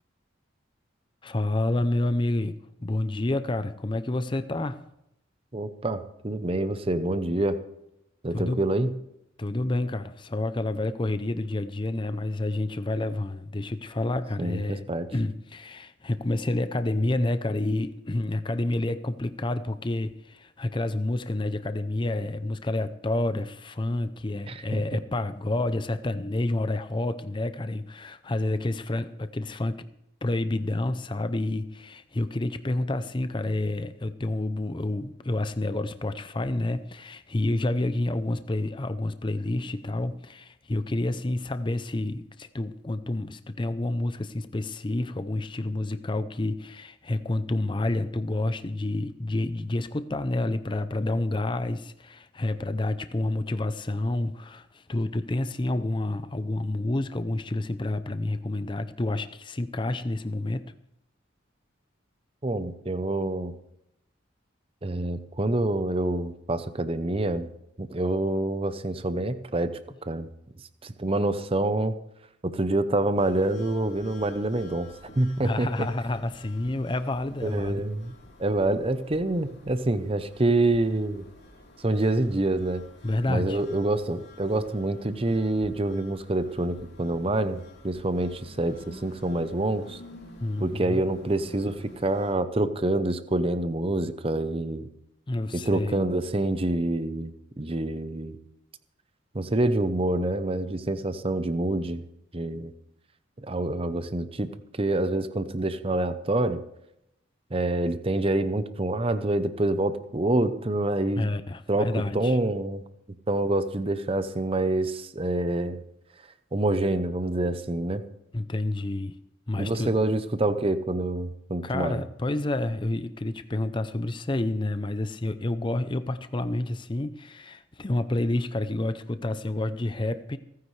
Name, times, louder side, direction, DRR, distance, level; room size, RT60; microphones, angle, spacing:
voice 1, 1.2-4.8 8.3-8.6 9.4-29.8 30.2-60.7 75.4-77.8 83.0-83.6 90.4-91.0 95.3-96.0 111.1-112.4 118.3-119.1 119.5-119.9 121.6-130.4, left 2 dB, 25° left, 11 dB, 0.5 m, -29 dB
voice 2, 5.5-7.6 8.2-8.9 14.4-15.1 24.5-24.8 62.4-63.5 64.8-67.5 67.8-69.7 70.0-70.3 70.8-71.9 72.4-74.9 75.2-75.9 77.4-78.1 78.4-81.2 81.8-82.8 83.3-87.6 87.8-90.0 90.6-94.9 95.6-98.4 99.3-102.0 102.3-102.7 103.4-104.5 104.8-106.6 107.5-111.3 111.7-112.8 113.3-115.8 116.5-118.0 119.5-122.0, right 2 dB, 30° right, 11 dB, 0.7 m, -26 dB
sound 1, 73.2-92.3, left 1 dB, 60° left, 3.6 m, -50 dB
28.0 x 9.6 x 3.3 m, 0.81 s
head